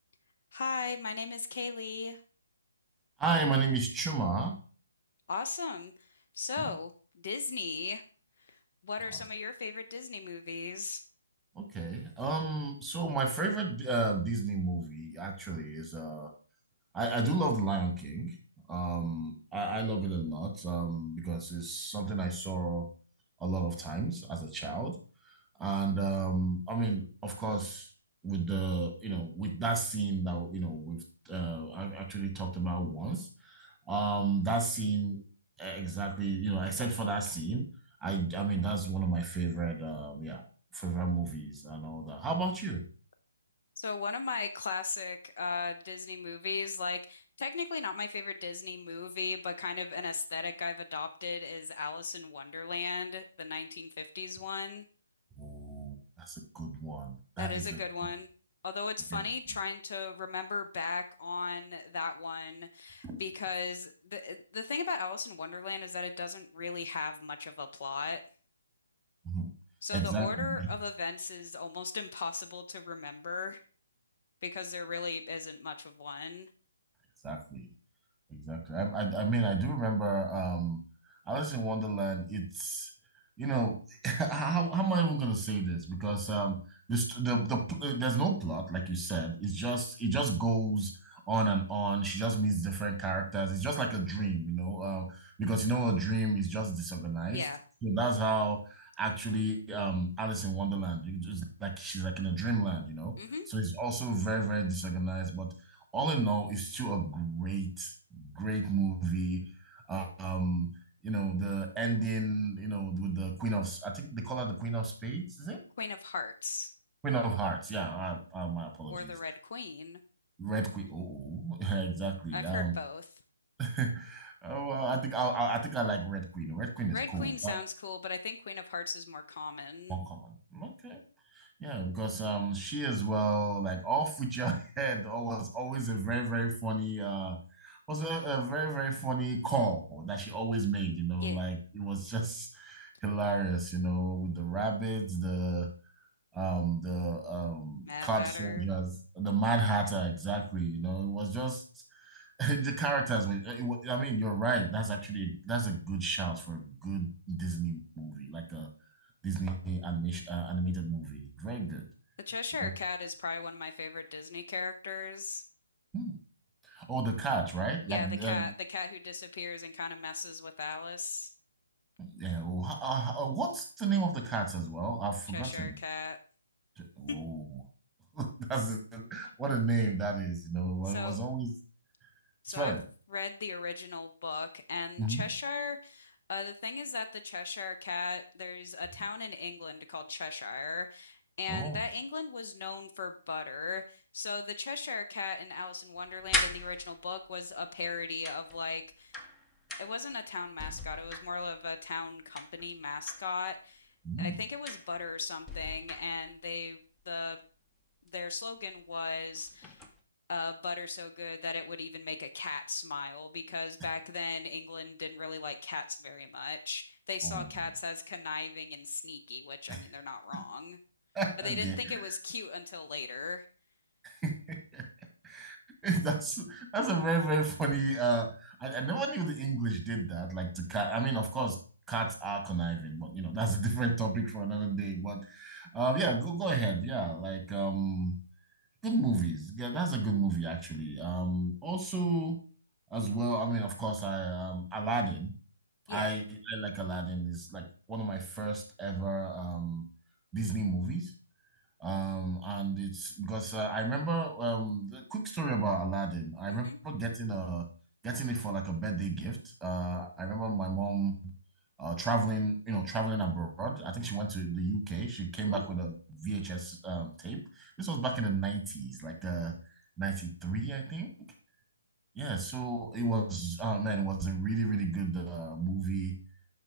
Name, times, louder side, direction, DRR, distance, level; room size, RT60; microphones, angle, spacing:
voice 1, 0.5-2.2 5.3-5.9 6.3-8.0 8.5-11.0 43.8-54.8 57.4-58.3 58.6-68.2 69.8-73.6 74.4-76.5 97.3-97.6 103.2-103.5 115.8-116.7 118.9-120.0 122.3-123.0 126.9-130.0 141.2-141.4 147.9-148.6 162.3-165.4 167.9-171.3 175.3-176.2 177.1-177.2 180.9-181.2 182.4-182.8 183.1-199.1 199.8-203.9 204.2-206.8 207.1-207.4 208.1-209.9 210.3-220.8 221.4-223.5 245.9-246.1 256.5-256.8 265.5-265.7, left 4 dB, 45° left, 9 dB, 0.6 m, -37 dB
voice 2, 3.2-4.6 6.6-6.7 9.1-9.2 11.5-16.3 16.9-18.4 18.7-22.9 23.4-25.0 25.3-27.9 28.2-35.2 35.6-37.7 38.0-40.4 40.7-42.8 55.4-57.8 59.1-59.2 63.0-63.2 69.2-69.5 69.9-70.7 77.2-77.7 78.3-80.8 81.3-82.9 83.4-86.6 86.9-97.4 97.8-103.2 103.5-110.8 111.0-115.6 117.0-119.1 120.4-122.7 123.6-127.6 129.9-131.0 131.3-145.7 146.3-151.6 151.9-158.7 159.2-161.9 162.6-162.7 165.9-166.2 166.6-168.5 172.0-175.8 176.8-177.6 178.1-181.5 182.5-182.8 185.0-185.2 191.5-191.8 204.0-204.4 217.2-217.5 219.7-219.9 220.3-220.4 221.1-222.0 224.0-224.9 225.2-225.6 225.8-231.6 231.9-238.2 238.8-242.4 242.9-245.4 245.9-249.9 250.3-251.1 251.8-257.7 258.0-261.4 261.8-269.6 270.0-271.1 272.1-276.2, right 3 dB, 5° right, 3 dB, 1.3 m, -32 dB
sound 1, 196.0-197.3 198.2-200.1 200.5-201.7 202.3-203.3 204.6-205.1 205.5-206.5 208.1-208.2 208.6-208.8 209.2-210.0, left 2 dB, 10° left, 0.8 m, -38 dB
8.0 x 5.8 x 3.6 m, 0.37 s
figure-of-eight pair, 140°, 0 cm